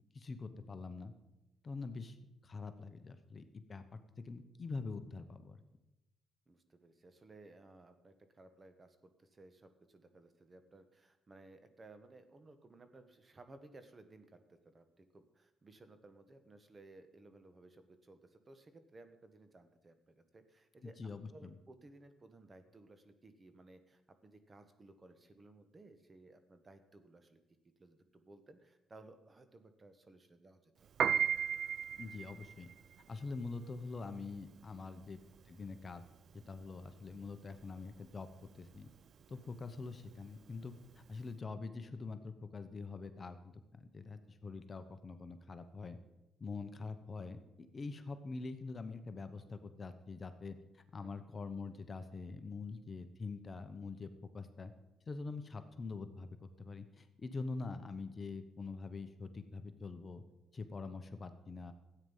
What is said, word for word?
কিছুই করতে পারলাম না। তখন না বেশ খারাপ লাগে যে আসলে এই ব্যাপারটা থেকে আমি কিভাবে উদ্ধার পাবো আরকি। বুঝতে পেরেছি। আসলে আ আপনার একটা খারাপ লাগা কাজ করতেছে। সবকিছু দেখা যাচ্ছে যে আপনার মানে একটা মানে অন্যরকম মানে আপনার স্বাভাবিক আসলে দিন কাটতেছে না। আপনি খুব বিষণ্ণতার মধ্যে আপনি আসলে এলোমেলোভাবে সবকিছু চলতেছে। তো সেক্ষেত্রে আমি একটা জিনিস জানতে চাই আপনার কাছে। এই যে জি, আপনার অবশ্যই। প্রতিদিনের প্রধান দায়িত্বগুলো আসলে কি, কি? মানে আপনি যে কাজগুলো করেন সেগুলোর মধ্যে সেই আপনার দায়িত্বগুলো আসলে কি, কি? এগুলো যদি একটু বলতেন তাহলে হয়তোবা একটা সলিউশন এ যাওয়া যেত। জি, অবশ্যই। আসলে মূলত হলো আমি আমার যে প্রত্যেকদিনের কাজ, যেটা হলো আসলে মূলত এখন আমি একটা জব করতেছি। তো ফোকাস হলো সেখানে। কিন্তু আসলে জবে যে শুধুমাত্র ফোকাস দিয়ে হবে তা কিন্তু না। যেটা হচ্ছে শরীরটাও কখনো, কখনো খারাপ হয়, মন খারাপ হয়। এ এই সব মিলেই কিন্তু আমি একটা ব্যবস্থা করতে চাচ্ছি যাতে আমার কর্মর যেটা আছে, মূল যে থিমটা, মূল যে ফোকাসটা, সেটা যেন আমি স্বাচ্ছন্দ্যবোধভাবে করতে পারি। এজন্য না আমি যে কোনোভাবেই সঠিকভাবে চলবো সে পরামর্শ পাচ্ছি না।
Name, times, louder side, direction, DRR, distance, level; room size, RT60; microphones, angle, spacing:
voice 1, 0.1-1.1 1.6-2.2 2.4-3.8 4.2-5.6 21.0-21.5 32.0-32.7 33.1-35.2 35.4-36.0 36.5-38.3 38.5-38.9 39.3-46.0 46.4-54.1 54.3-54.7 55.1-56.3 56.6-60.2 60.5-61.7, left 4 dB, 35° left, 9 dB, 1.0 m, -45 dB
voice 2, 6.5-21.0 21.3-27.4 27.8-30.9 34.8-35.1 51.0-51.3, right 2 dB, 30° right, 9 dB, 1.2 m, -59 dB
Piano, 30.8-41.2, right 8 dB, 55° right, 0.3 m, -38 dB
13.0 x 9.0 x 5.6 m, 0.98 s
cardioid pair, 90°, 0 cm